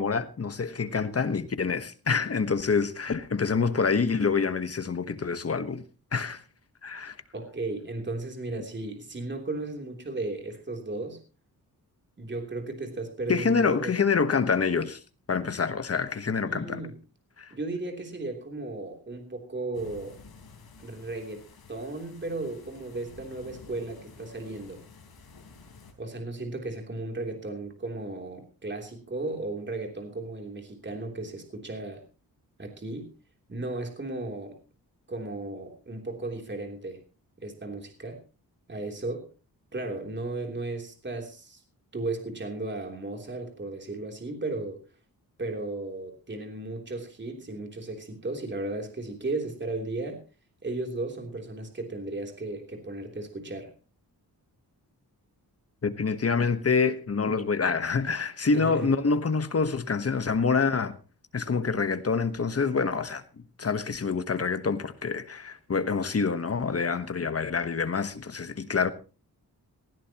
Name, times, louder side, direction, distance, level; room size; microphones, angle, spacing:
voice 1, 0.0-5.8 6.1-6.4 6.8-7.2 13.3-15.0 15.3-16.8 17.4-17.5 55.8-61.0 61.3-63.2 63.6-68.9, left 5 dB, 40° left, 1.2 m, -26 dB
voice 2, 7.3-11.2 12.2-13.9 16.4-17.0 17.5-20.2 20.8-21.4 21.7-24.8 26.0-32.0 32.6-33.1 33.5-34.6 35.1-37.0 37.4-38.2 38.7-39.3 39.7-41.6 41.9-44.8 45.4-50.2 50.6-53.7 58.5-58.9, right 2 dB, 30° right, 3.3 m, -35 dB
sound 1, 19.7-25.9, left 4 dB, 75° left, 4.6 m, -51 dB
18.5 x 15.5 x 3.0 m
wide cardioid pair, 130°, 37 cm